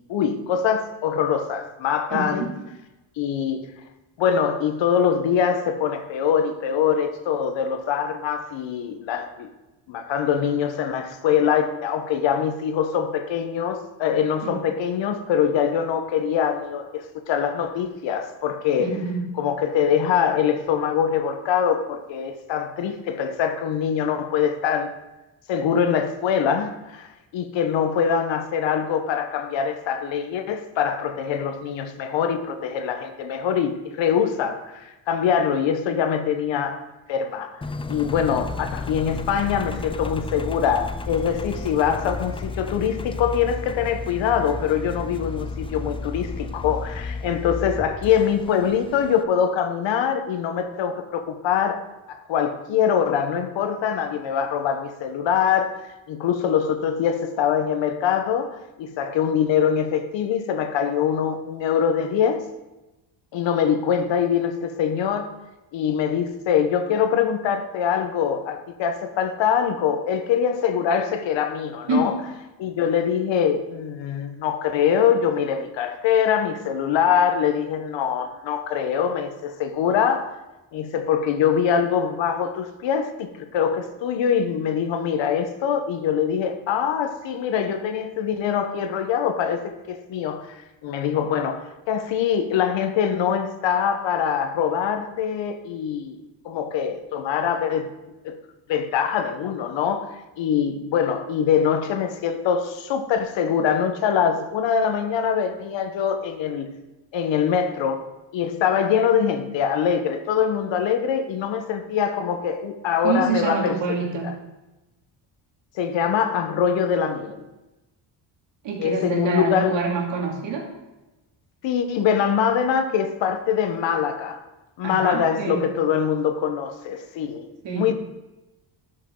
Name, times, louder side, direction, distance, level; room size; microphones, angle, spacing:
voice 1, 0.1-2.4 3.2-3.7 4.2-9.5 9.9-18.9 19.4-24.9 25.5-36.8 37.1-37.6 37.9-62.4 63.3-65.3 65.7-72.1 72.6-80.3 80.7-90.6 90.8-97.9 98.2-98.4 98.7-100.1 100.4-106.7 107.1-108.1 108.3-113.8 114.2-114.3 115.7-117.4 118.8-119.8 121.6-124.4 124.8-127.5 127.7-127.9, left 8 dB, 70° left, 1.1 m, -23 dB
voice 2, 2.1-2.5 14.4-14.6 18.8-19.3 71.9-72.1 113.0-114.4 118.6-120.7 124.8-125.7 127.6-127.9, right 4 dB, 65° right, 2.6 m, -26 dB
Engine, 37.6-49.2, left 3 dB, 15° left, 0.4 m, -33 dB
12.0 x 6.5 x 3.8 m
cardioid pair, 90°, 46 cm